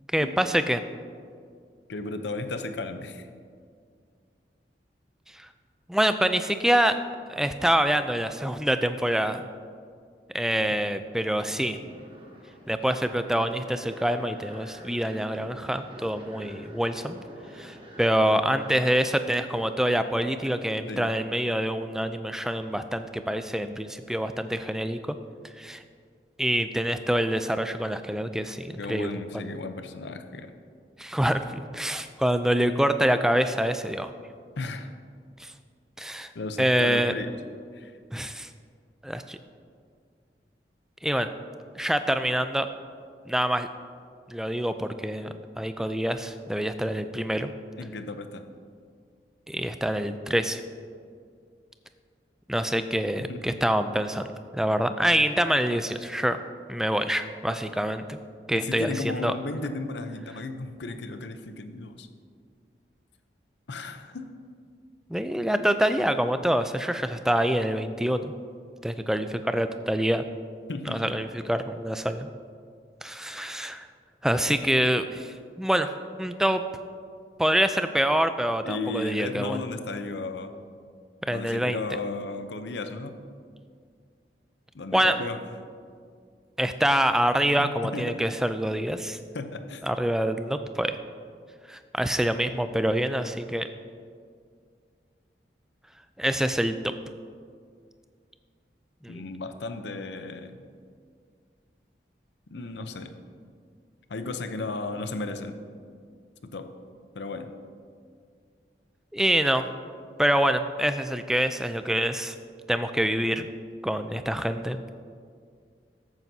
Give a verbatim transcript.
¿Qué pasa qué? Que el protagonista se calme. Bueno, pero ni siquiera estaba hablando de la segunda temporada. Eh, pero sí. Después el protagonista se calma y tenemos vida en la granja, todo muy wholesome. Pero antes de eso tenés como toda la política que entra en Sí. el medio de un anime shonen bastante, que parece en principio bastante genérico. Y tenés todo el desarrollo con la esqueleto que es Qué increíble. buen, sí, qué buen personaje. Cuando, cuando le corta la cabeza a ese, Dios mío. Los Eh, Scarlet. las chi- y bueno, ya terminando, nada más lo digo porque Aiko Díaz debería estar en el primero ¿En qué etapa está? y está en el trece. No sé qué, qué estaban pensando, la verdad. Ah, y Gintama en el dieciocho. Yo me voy ya, básicamente. ¿Qué Si estoy tiene como haciendo? veinte temporadas Gintama, ¿cómo crees que lo califiquen dos? De la totalidad, como todo. O sea, yo ya estaba ahí en el veintiuno. Tenés que calificar la totalidad. No vas a calificar una sola. Así que, bueno, un top podría ser peor, pero tampoco ¿Y diría Death que Note bueno. dónde está? Digo, En el veinte. considero con días, ¿o no? ¿Dónde Bueno, copió? está arriba como tiene que ser God diez. Arriba del Note, pues hace lo mismo, pero bien, así que ese es el top. Mm, Bastante. No sé. Hay cosas que no, no se merecen. Su top. Pero bueno. Y no, pero bueno, ese es el que es, es lo que es. Tenemos que vivir con esta gente.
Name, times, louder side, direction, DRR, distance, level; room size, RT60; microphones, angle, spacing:
voice 1, 0.1-0.8 5.3-5.5 5.9-7.0 7.3-9.4 10.3-11.8 12.7-17.2 17.5-25.2 25.6-25.8 26.4-29.5 31.0-34.1 35.4-35.5 36.0-36.3 36.6-37.1 38.1-38.5 39.0-39.4 41.0-41.3 41.8-42.7 43.3-43.7 44.3-47.5 49.5-50.6 52.5-54.2 54.5-56.4 56.7-58.2 58.5-59.3 65.1-68.3 68.8-70.2 70.9-72.3 73.0-73.9 74.2-75.9 76.2-76.6 77.4-79.6 81.2-81.8 84.9-85.1 86.6-89.2 89.9-91.0 91.7-93.7 96.2-96.8 99.0-99.2 109.1-109.7 110.2-112.3 112.7-113.5 113.8-114.9, right 1 dB, 5° right, 9 dB, 0.3 m, -26 dB
voice 2, 1.9-3.3 20.9-21.1 28.8-30.5 34.6-34.9 36.3-37.4 37.7-37.9 47.8-48.5 53.3-53.6 58.5-62.1 63.7-64.3 70.7-71.1 78.6-80.5 81.3-83.2 84.7-85.4 87.4-88.2 89.3-89.8 99.1-100.6 102.5-103.1 104.1-105.6 106.4-106.7 107.1-107.5, left 3 dB, 80° left, 9 dB, 0.7 m, -34 dB
sound 1, 11.3-21.8, equal, 30° right, 1.3 m, -48 dB
14.0 x 8.9 x 2.7 m, 2.2 s
head